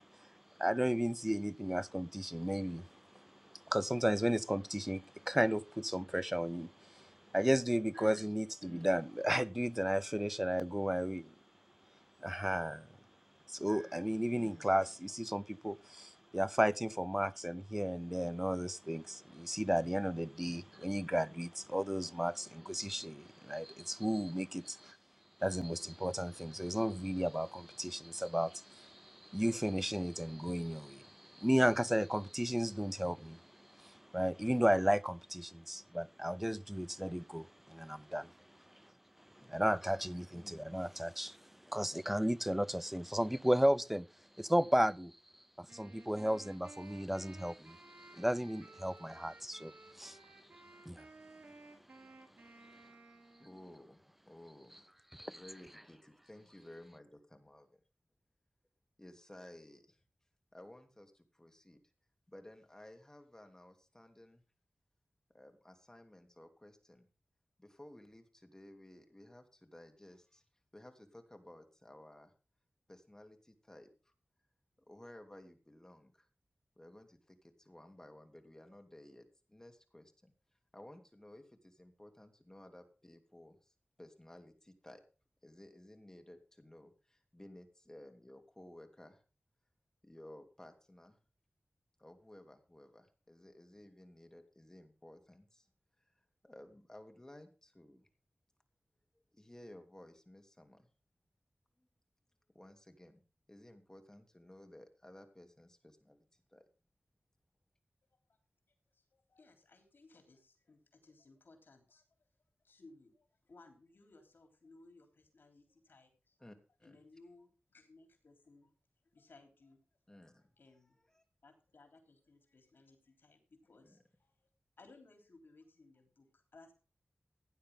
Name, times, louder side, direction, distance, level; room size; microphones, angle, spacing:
voice 1, 0.6-11.3 12.2-12.9 13.5-25.0 25.4-38.3 38.7-38.8 39.5-44.1 44.4-45.2 45.6-50.2 50.9-51.0 55.1-55.4, equal, 5° right, 0.5 m, -34 dB
voice 2, 8.6-8.9 14.3-14.9 21.2-21.4 25.4-25.5 39.4-39.5 40.3-41.0 53.4-57.8 59.0-60.0 60.5-61.8 62.3-64.4 65.3-67.1 67.6-70.4 70.7-72.3 72.9-74.1 74.8-76.3 76.8-80.3 80.7-85.0 85.4-89.2 90.0-91.2 92.0-95.7 96.1-98.1 99.3-100.9 101.8-101.9 102.5-103.2 103.5-106.6 116.4-117.0 120.1-120.5 121.1-121.2 123.8-124.0, left 1 dB, 15° left, 2.9 m, -56 dB
Wind instrument woodwind instrument, 45.7-53.8, right 2 dB, 60° right, 3.4 m, -57 dB
voice 3, 108.7-112.0 112.6-116.4 116.8-118.7 119.1-119.8 120.6-121.0 121.4-124.5 124.8-126.7, left 3 dB, 85° left, 3.4 m, -62 dB
16.0 x 10.0 x 3.6 m
wide cardioid pair, 85°, 4 cm